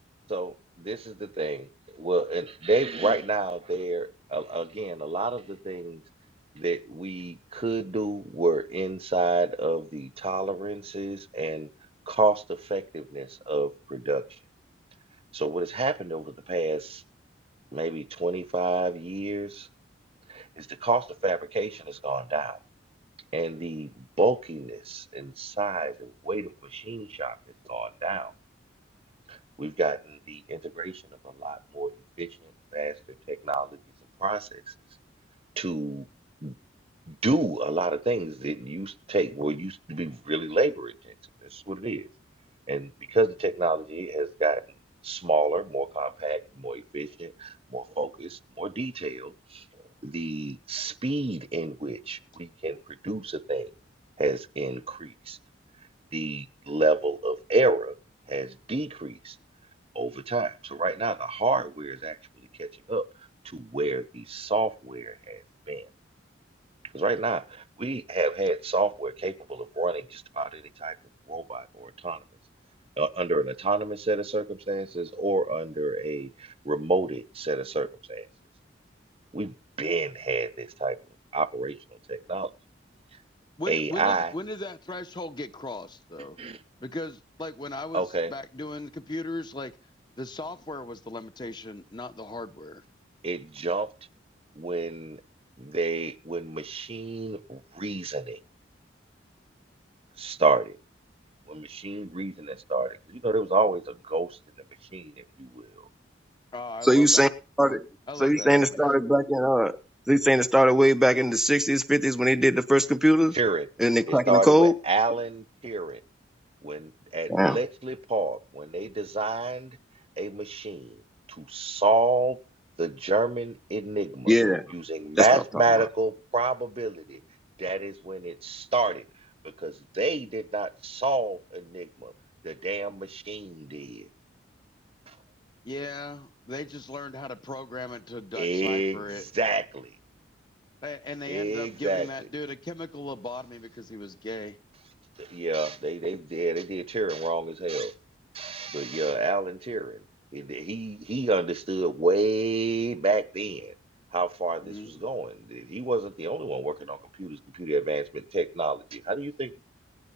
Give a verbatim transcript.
So this is the thing. Well, and they right now they're a- again a lot of the things that we could do were inside of the tolerances and cost effectiveness of production. So what has happened over the past maybe twenty-five years is the cost of fabrication has gone down, and the bulkiness and size and weight of machine shop has gone down. We've gotten the integration of a lot more efficient, faster technologies and processes to do a lot of things that used to take, well, used to be really labor intensive. That's what it is. And because the technology has gotten smaller, more compact, more efficient, more focused, more detailed, the speed in which we can produce a thing has increased. The level of error has decreased over time. So right now, the hardware is actually catching up to where the software has been. Because right now, we have had software capable of running just about any type of robot or autonomous, uh, under an autonomous set of circumstances or under a remoted set of circumstances. We've been had this type of operational technology. When when does A I, when does that threshold get crossed though? Because like when I was okay, back doing the computers, like the software was the limitation, not the hardware. it jumped when they when machine reasoning started. When machine reasoning started, 'cause you know there was always a ghost in the machine, if you will. Oh, I So you love saying that. it started? I So love you that. saying it started back in uh? So you saying it started way back in the sixties, fifties when they did the first computers Turing. and they It cracking the started with code? Alan Turing when at Wow. Bletchley Park when they designed a machine to solve the German enigma Yeah, using that's what I'm talking about. mathematical probability. That is when it started because they did not solve enigma. The damn machine did. Yeah, they just learned how to program it to decipher it. Exactly. A- And they ended up giving that Exactly. dude a chemical lobotomy because he was gay. Yeah, they they did they did Turing wrong as hell. But yeah, Alan Turing, he he he understood way back then how far this was Mhm. going. He wasn't the only one working on computers, computer advancement technology. How do you think?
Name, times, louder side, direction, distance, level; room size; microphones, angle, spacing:
voice 1, 0.3-6.0 6.6-11.7 12.1-14.2 15.3-17.0 17.7-19.7 20.3-22.6 23.3-27.4 27.6-28.3 29.3-31.9 32.2-32.3 32.7-32.9 33.3-33.7 34.2-34.7 35.6-36.0 36.4-36.5 37.1-41.1 41.4-42.1 42.7-44.6 45.0-49.6 50.0-52.8 53.0-53.7 54.2-55.4 56.1-57.9 58.3-59.4 59.9-62.2 62.6-63.0 63.4-65.4 65.7-65.9 66.9-71.0 71.3-72.2 73.0-78.3 79.3-81.0 81.3-81.8 82.1-82.5 83.7-84.3 86.4-86.6 87.9-88.3 93.2-93.9 94.6-95.2 95.6-98.4 100.2-100.8 101.5-104.4 104.9-105.7 113.3-113.7 114.1-116.0 116.6-119.7 120.2-121.0 121.3-122.4 122.8-124.3 124.7-127.2 127.6-129.0 129.6-132.1 132.4-134.1 135.1-135.2 138.4-139.9 141.3-142.1 145.2-147.9 148.3-150.0 150.3-153.7 154.1-159.6, right 2 dB, 30° right, 1.0 m, -29 dB
voice 2, 83.6-86.4 86.8-89.7 90.2-92.8 106.5-107.3 107.7-107.8 108.1-108.9 135.6-139.3 140.8-144.6 154.6-155.1, left 2 dB, 25° left, 1.1 m, -37 dB
voice 3, 106.8-107.3 107.6-107.8 108.2-109.7 110.1-113.4 113.8-114.7 117.3-117.6 124.3-124.6 125.2-125.3, equal, ahead, 1.0 m, -21 dB
18.0 x 11.0 x 5.6 m
head